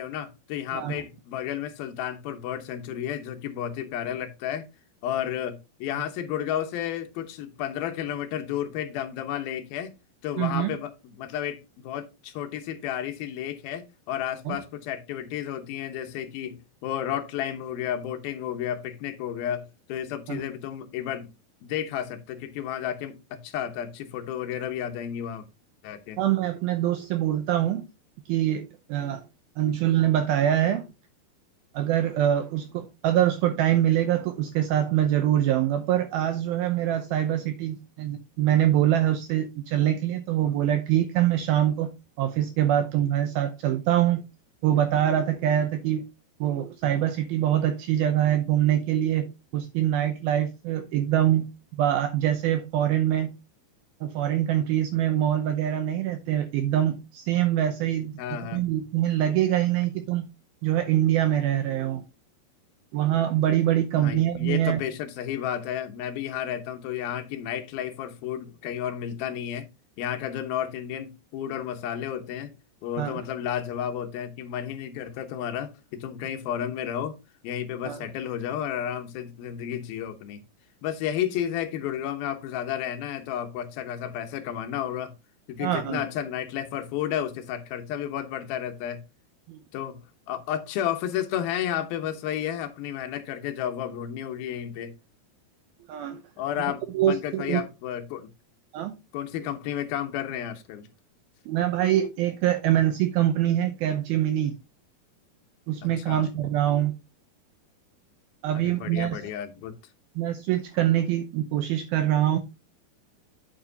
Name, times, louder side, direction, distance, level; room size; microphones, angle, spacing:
voice 1, 0.0-4.7 5.0-9.9 10.2-21.3 21.6-25.5 25.8-26.2 58.2-58.6 64.0-69.7 70.0-72.5 72.8-77.2 77.4-80.4 80.8-85.1 85.5-89.0 89.7-90.0 90.3-94.9 96.4-98.3 99.1-100.9 105.8-106.3 108.5-109.7, left 10 dB, 70° left, 2.6 m, -32 dB
voice 2, 10.4-10.7 14.5-14.6 20.3-20.4 26.2-27.8 28.3-29.2 29.6-30.8 31.7-44.2 44.6-46.1 46.4-51.5 51.8-53.4 54.0-58.2 58.5-60.3 60.6-62.0 62.9-64.8 73.0-73.2 77.8-78.0 85.6-86.0 89.5-89.6 95.9-96.2 96.9-97.7 98.7-99.0 101.5-104.6 105.7-107.0 108.4-109.2 110.2-112.4, right 11 dB, 80° right, 2.3 m, -24 dB
9.0 x 7.4 x 2.8 m
omnidirectional pair, 4.9 m